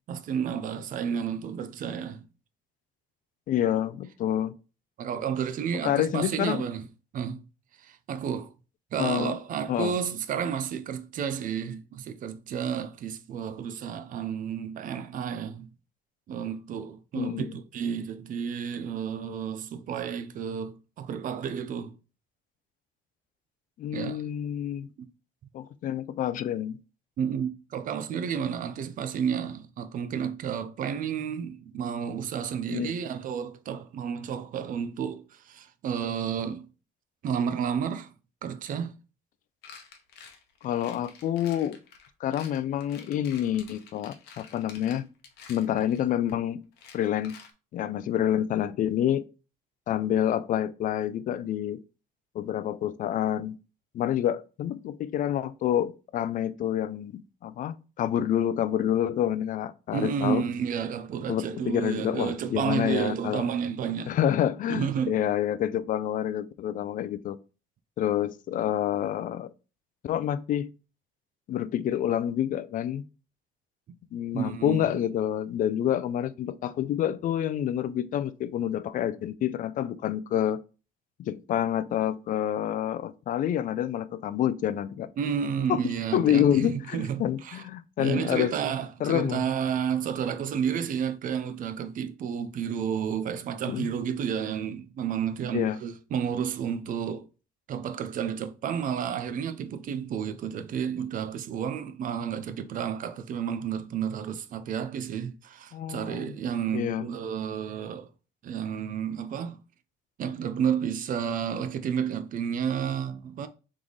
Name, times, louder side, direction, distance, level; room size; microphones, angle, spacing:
voice 1, 0.1-2.2 5.0-6.8 7.1-7.4 7.8-8.5 8.9-15.7 16.3-22.0 23.9-24.2 25.0-25.1 27.2-36.7 37.2-38.1 38.4-39.0 59.9-64.1 64.7-65.1 74.3-75.0 85.2-87.6 88.0-97.3 97.7-108.1 108.4-109.6 110.2-113.5, right 8 dB, 55° right, 0.5 m, -31 dB
voice 2, 3.5-4.5 5.8-6.6 9.0-9.4 9.7-9.9 17.1-17.5 23.8-24.9 25.5-26.8 32.7-32.9 40.6-41.8 42.2-45.1 45.5-46.6 46.9-47.4 47.7-49.2 49.9-51.8 52.3-53.6 53.9-60.4 61.3-63.4 64.1-67.4 68.0-69.5 70.0-70.7 71.5-73.1 74.1-80.6 81.2-85.1 85.7-88.5 89.0-89.5 93.6-93.9 95.5-95.8 105.7-106.4 106.7-107.0, left 10 dB, 50° left, 0.4 m, -28 dB
sound 1, 39.6-46.3 46.7-47.5, left 6 dB, 80° left, 0.9 m, -50 dB
3.6 x 3.1 x 3.9 m
cardioid pair, 110°, 17 cm